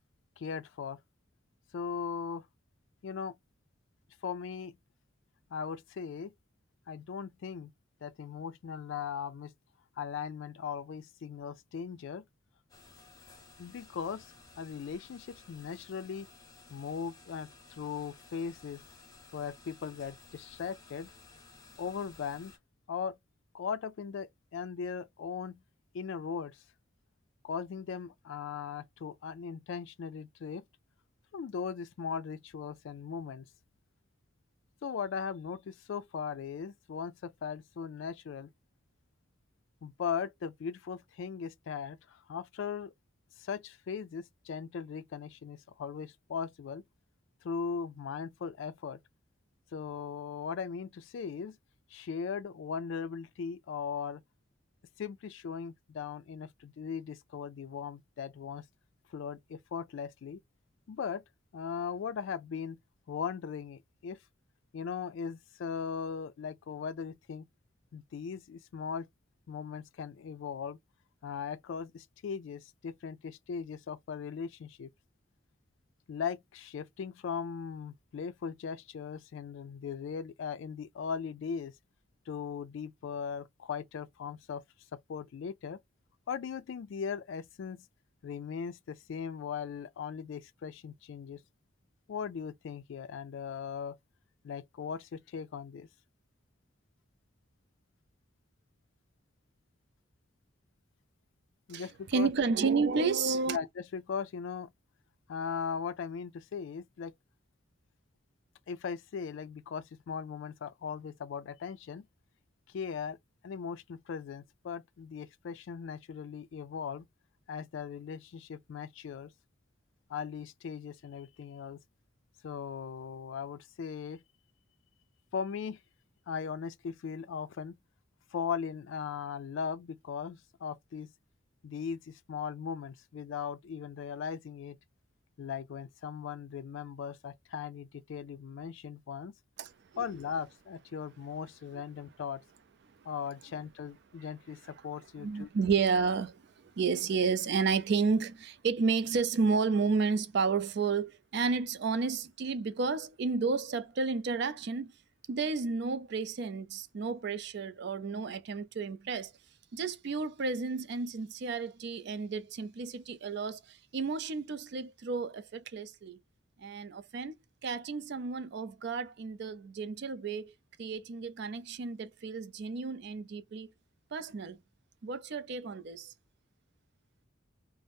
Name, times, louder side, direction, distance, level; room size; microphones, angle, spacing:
voice 1, 0.4-1.0 1.7-2.5 3.0-3.4 4.2-4.8 5.5-6.3 6.9-7.7 8.0-9.5 10.0-12.2 13.6-16.3 16.7-18.8 19.3-21.1 21.8-22.5 22.9-23.2 23.5-25.6 25.9-26.6 27.4-30.6 31.3-33.5 34.8-38.5 39.8-42.9 43.4-46.8 47.4-49.0 49.7-51.6 51.9-54.2 55.0-58.6 59.1-60.4 60.9-61.2 61.5-62.8 63.1-64.2 64.7-67.5 67.9-69.1 69.5-70.8 71.2-74.9 76.1-81.8 82.3-84.6 84.9-85.8 86.3-87.9 88.2-91.4 92.1-94.0 94.4-95.9 101.7-102.3 103.5-104.7 105.3-107.1 108.7-112.1 112.7-113.2 113.4-117.1 117.5-119.3 120.1-121.8 122.4-124.2 125.3-125.8 126.3-127.7 128.3-131.1 131.6-134.8 135.4-139.3 140.0-142.4 143.0-145.5, left 6 dB, 65° left, 0.3 m, -38 dB
sound 1, 12.7-22.6, left 3 dB, 20° left, 0.7 m, -56 dB
voice 2, 102.1-103.6 139.6-140.0 145.2-154.9 155.3-159.3 159.7-166.2 166.6-167.3 167.6-170.5 170.8-173.7 174.1-174.6 175.0-176.1, right 4 dB, 55° right, 0.4 m, -31 dB
2.6 x 2.0 x 3.4 m
head